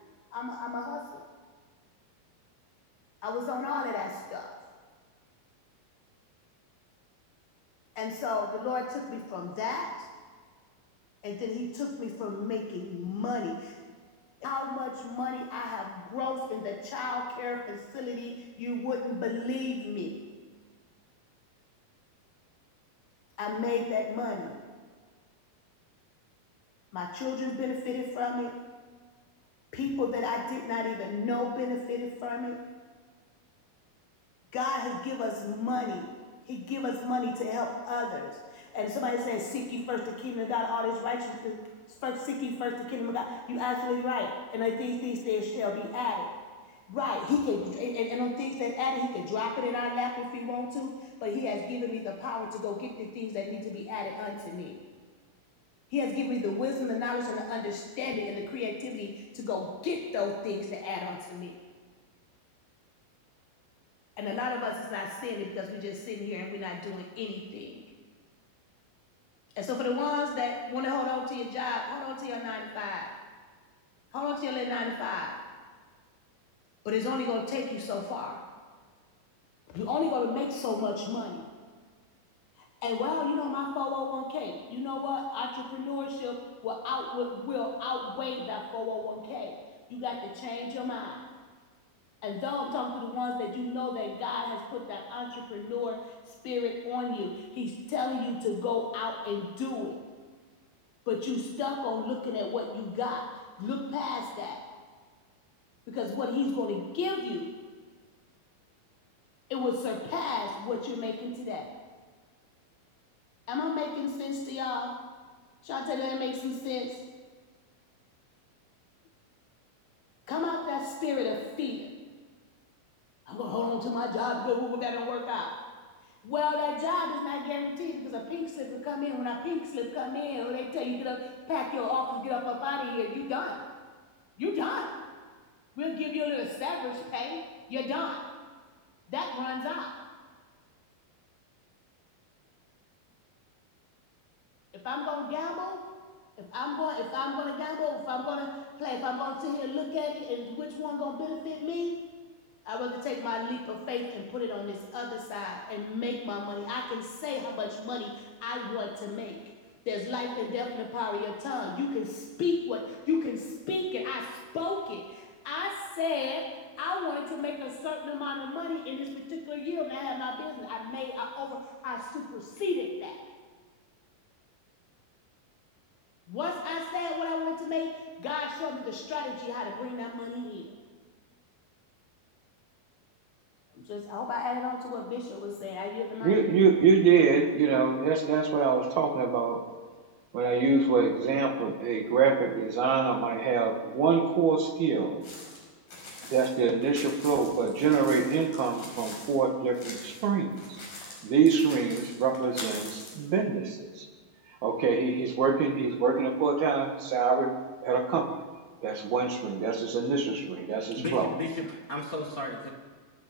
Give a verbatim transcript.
I'm a, I'm a hustler. I was on all of that stuff. And so the Lord took me from that, and then he took me from making money. How much money I have grossed in the child care facility, you wouldn't believe me. I made that money. My children benefited from it. People that I did not even know benefited from it. God has given us money. He gives us money to help others. And somebody says, seek ye first the kingdom of God, all his righteousness. First, seek ye first the kingdom of God. You're absolutely right. And on these things there shall be added. Right. He can, and, and on things that added, he can drop it in our lap if he wants to. But he has given me the power to go get the things that need to be added unto me. He has given me the wisdom, the knowledge, and the understanding, and the creativity to go get those things to add unto me. And a lot of us is not seeing it because we're just sitting here and we're not doing anything. And so for the ones that want to hold on to your job, hold on to your nine to five. Hold on to your little nine to five. But it's only going to take you so far. You're only going to make so much money. And well, you know, my four oh one k, you know what? Entrepreneurship will, out, will, will outweigh that four oh one k. You got to change your mind. And though I'm talking to the ones that you know that God has put that entrepreneur spirit on you, he's telling you to go out and do it. But you stuck on looking at what you got. Look past that. Because what he's going to give you, it will surpass what you're making today. Am I making sense to y'all? Shall I tell you that makes some sense? Come out that spirit of fear. I'm going to hold on to my job because what that don't work out. Well, that job is not guaranteed because a pink slip will come in. When a pink slip come in, or they tell you get up, pack your office, get up, up out of here, you done. You done. We'll give you a little severance pay. You're done. That runs out. If I'm going to gamble, if I'm going, if I'm going to gamble, if I'm going to play, if I'm going to sit here and look at it and which one going to benefit me, I'd rather take my leap of faith and put it on this other side and make my money. I can say how much money I want to make. There's life and death in the power of your tongue. You can speak what, you can speak it. I spoke it. I said I wanted to make a certain amount of money in this particular year when I had my business. I made, I over, I superseded that. Once I said what I wanted to make, God showed me the strategy how to bring that money in. Just, I hope I added on to what Bishop was saying. I you, you, you did, you know, that's, that's what I was talking about when I used for example, a graphic designer might have one core skill. That's the initial flow, but generate income from four different streams. These streams represents businesses. Okay, he, he's working, he's working a full-time salary at a company. That's one stream. That's his initial stream. That's his flow. Bishop, I'm so sorry to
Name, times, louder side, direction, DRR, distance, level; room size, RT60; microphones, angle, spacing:
voice 1, 0.3-1.2 3.2-4.5 8.0-10.1 11.2-13.8 14.4-20.2 23.4-24.6 26.9-28.6 29.7-32.6 34.5-36.1 36.5-41.6 42.0-46.3 46.9-54.8 55.9-61.6 64.2-67.8 69.6-73.2 74.1-75.4 76.9-78.4 79.7-81.5 82.8-89.6 89.9-91.2 92.2-100.0 101.1-104.6 105.9-107.5 109.5-111.7 113.5-115.0 115.6-117.0 120.3-121.9 123.3-125.6 126.2-133.6 134.4-135.0 135.8-137.4 137.7-138.2 139.1-139.9 144.7-145.8 146.4-152.0 152.7-159.4 159.9-173.2 176.3-180.7 183.8-186.4, left 4 dB, 75° left, 1 dB, 3.6 m, -33 dB
voice 2, 186.2-189.6 190.3-195.2 196.3-200.5 201.2-204.1 204.6-207.5 207.8-208.3 208.8-211.3, right 5 dB, 80° right, 4 dB, 4.0 m, -25 dB
sound 1, 195.2-199.4 199.7-200.2 200.5-203.3, left 2 dB, 60° left, 6.7 m, -43 dB
voice 3, 210.9-212.7, left 2 dB, 35° left, 0 dB, 1.6 m, -34 dB
25.5 x 20.0 x 5.4 m, 1.5 s
omnidirectional pair, 4.3 m